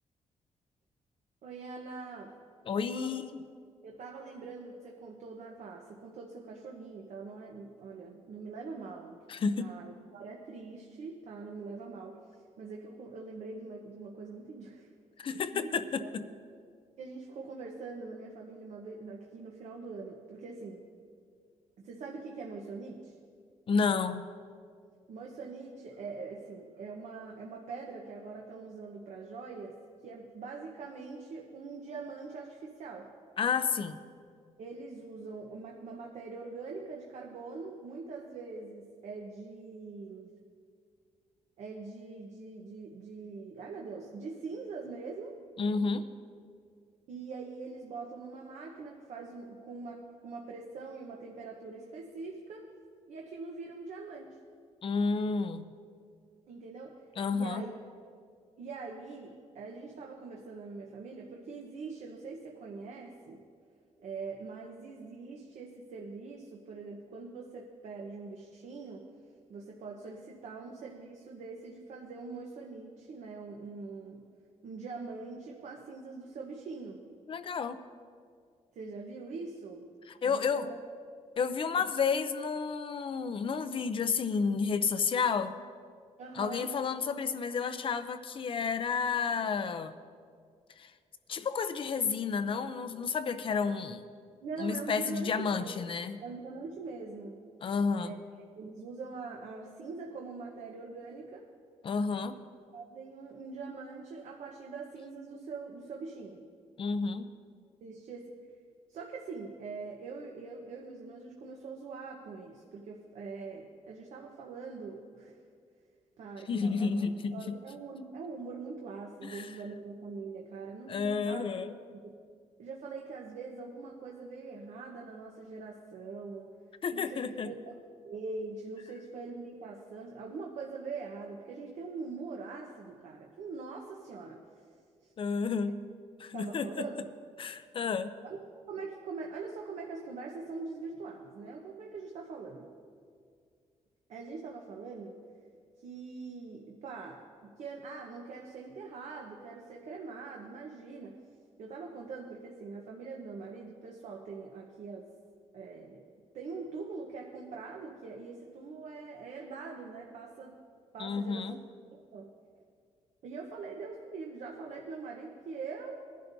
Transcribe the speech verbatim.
Oi, Ana. Eu Oi, tava, eu tava lembrando que você contou da, pá, você contou do seu cachorrinho, então não é, olha, não me leva mal. A história é triste, tá? Não me leva mal. Mas é que eu, eu lembrei de uma, de uma coisa muito, idi- muito idiota. Que a gente ficou conversando na minha família uma vez, aqui no final do ano. Porque assim, você sabe o que que é moissanite? não. Moissanite é, é, assim, é uma, é uma pedra que agora estão usando para joias, que é basicamente um diamante artificial. Ah, sim. Eles usam uma, uma matéria orgânica de carbono, muitas vezes é de, é de, de, de, de, ai meu Deus, de cinzas mesmo, Uhum. e aí eles botam numa máquina que faz um- com uma, uma pressão e uma temperatura específica, e aquilo vira um diamante, Hum. entendeu? E Aham. aí, e aí a gente estava conversando na minha família, porque existe, eu não sei se você conhece. É, mas existe esse serviço, por exemplo, quando você perde um bichinho, você pode solicitar um serviço desse de fazer um moissanite, né? Um, um, um diamante com as cinzas do seu bichinho. Legal. Você já viu isso? Eu, Você eu, já. eu vi uma vez num, num vídeo, assim, em rede social, alguém Aham. falando sobre isso, mas eu achava que era tipo coisa de resina, não? Não, não sabia que era um, uma Não, é um espécie de diamante diamante, mesmo. né? É um diamante mesmo. Aham. Eles usam a, a cinza como matéria orgânica Aham. e fazem um, um diamante a partir das cinzas do seu, do seu bichinho. Uhum. Existe esse. Só que assim, é, eu, eu, eu e meus irmãos, a gente começou a zoar com isso, porque é, a gente estava falando, pá, é, é uma história, é um, é um humor muito ácido esse da minha família, cara. Não, não, ai, Aham. eu já falei que às vezes alguma coisa veio errada na nossa geração, não sei se foi leite, não sei se foi alimentação, alguma coisa veio errada, porque a gente tem um humor ácido, cara, que, nossa senhora, Aham. estava falando. Ah. Olha só como é que, come- olha só como é que as conversas são desvirtuadas, né? Como é que a gente está falando? A gente estava falando que, pá, que, ah, não quero ser enterrado, quero ser cremado, imagina. Eu estava contando porque, assim, na família do meu marido, o pessoal tem aqui as. é, tem um túmulo que é comprado, que é, e esse túmulo é, é herdado, né? Passa, passa geração Uhum. por geração. E eu falei, Deus me livre, já falei pro meu marido que eu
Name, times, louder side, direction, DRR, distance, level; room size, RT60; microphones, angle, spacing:
voice 1, 1.4-2.3 2.8-3.1 3.8-9.2 9.6-12.2 12.6-14.9 15.5-16.1 17.0-20.9 21.8-23.1 25.1-29.8 30.0-33.1 34.6-40.3 41.6-45.4 47.1-52.7 53.1-54.3 56.5-57.0 57.3-57.8 58.6-63.4 64.0-69.1 69.5-74.2 74.6-77.0 78.7-79.8 80.2-80.8 86.2-86.7 94.4-95.8 96.2-97.4 98.0-98.2 98.6-101.5 102.7-106.4 107.8-108.3 108.9-115.4 116.2-117.0 117.3-121.5 122.0-122.2 122.6-126.5 126.9-127.8 128.0-134.4 135.0-135.1 136.3-137.1 138.2-138.4 138.7-142.7 144.1-145.2 145.8-151.2 151.6-155.1 155.5-156.0 156.3-160.6 160.9-161.6 161.9-162.3 163.2-166.0, right 4 dB, 75° right, 0 dB, 1.0 m, -43 dB
voice 2, 2.7-3.4 9.3-9.7 15.2-16.2 23.7-24.3 33.4-34.0 45.6-46.1 54.8-55.7 57.2-57.6 77.3-77.8 80.2-80.7 81.4-85.5 86.4-90.0 90.8-90.9 91.3-94.0 94.6-96.2 97.6-98.2 101.8-102.3 106.8-107.3 116.5-117.3 119.2-119.5 120.9-121.7 126.8-127.5 135.2-135.8 136.2-136.8 137.4-138.1 161.0-161.6, left 5 dB, 45° left, 11 dB, 0.5 m, -31 dB
20.0 x 11.0 x 2.7 m, 2.1 s
cardioid pair, 135°, 12 cm